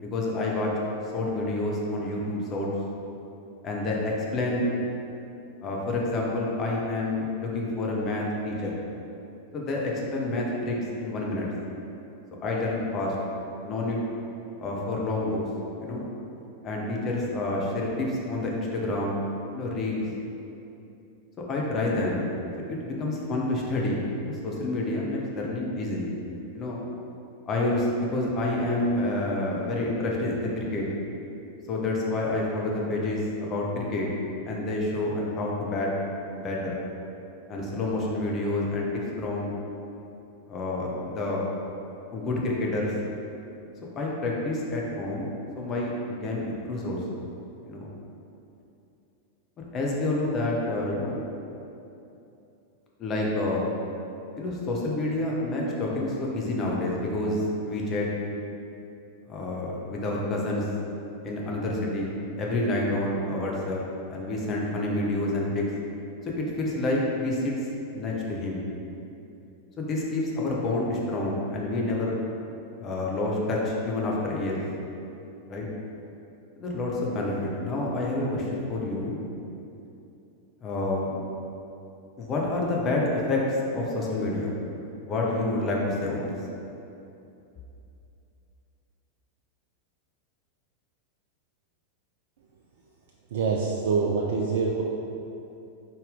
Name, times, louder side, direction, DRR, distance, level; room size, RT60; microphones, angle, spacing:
voice 1, 0.0-0.7 1.1-2.7 3.6-4.7 5.6-8.7 9.5-11.5 12.4-13.1 13.6-14.0 14.6-15.4 15.8-16.0 16.6-19.2 19.5-20.0 21.5-22.2 22.7-26.1 26.5-26.8 27.5-30.9 31.7-34.1 34.5-35.9 36.3-36.8 37.5-38.9 39.2-39.5 40.5-41.4 42.1-42.9 44.0-47.2 47.6-47.9 49.6-51.2 53.0-53.6 54.4-58.1 59.3-60.7 61.2-63.8 64.1-65.6 66.3-67.5 67.9-68.6 69.8-72.2 72.8-74.6 75.5-75.7 76.6-79.2 80.6-81.2 82.2-84.5 85.0-86.3, left 2 dB, 30° left, -3 dB, 0.7 m, -28 dB
voice 2, 93.3-94.8, right 5 dB, 55° right, -1 dB, 0.3 m, -25 dB
4.2 x 3.5 x 3.6 m, 2.8 s
figure-of-eight pair, 90°, 0 cm